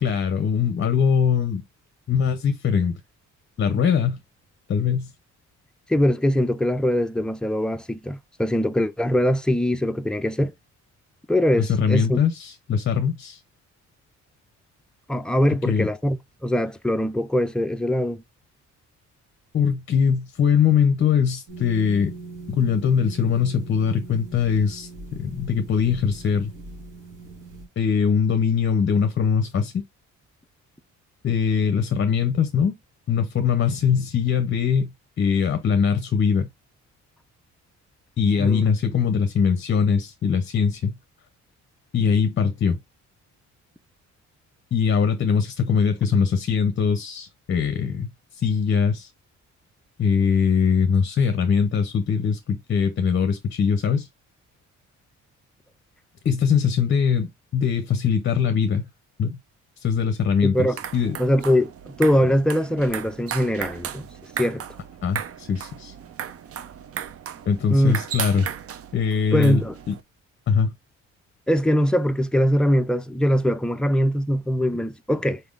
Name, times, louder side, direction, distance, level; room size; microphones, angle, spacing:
voice 1, 0.0-1.6 2.1-2.9 3.6-4.2 4.7-5.1 11.6-13.4 15.7-15.9 19.5-22.1 22.5-26.5 27.8-29.9 31.2-32.7 33.1-34.9 35.2-36.5 38.2-41.0 41.9-42.8 44.7-49.1 50.0-54.1 56.2-58.8 59.2-59.4 59.8-60.7 60.9-61.2 65.0-65.9 67.5-68.5 68.9-69.6 69.9-70.0 70.5-70.7, left 6 dB, 40° left, 0.7 m, -22 dB
voice 2, 5.9-10.5 11.3-12.2 15.1-16.2 16.4-18.2 38.4-38.6 60.4-60.8 61.2-64.1 64.4-64.6 67.7-68.0 69.3-69.7 71.5-75.4, equal, 5° left, 0.4 m, -22 dB
sound 1, 21.5-27.7, right 3 dB, 80° right, 2.2 m, -41 dB
sound 2, 60.5-70.0, right 9 dB, 50° right, 0.6 m, -35 dB
4.2 x 3.5 x 2.4 m
cardioid pair, 90°, 30 cm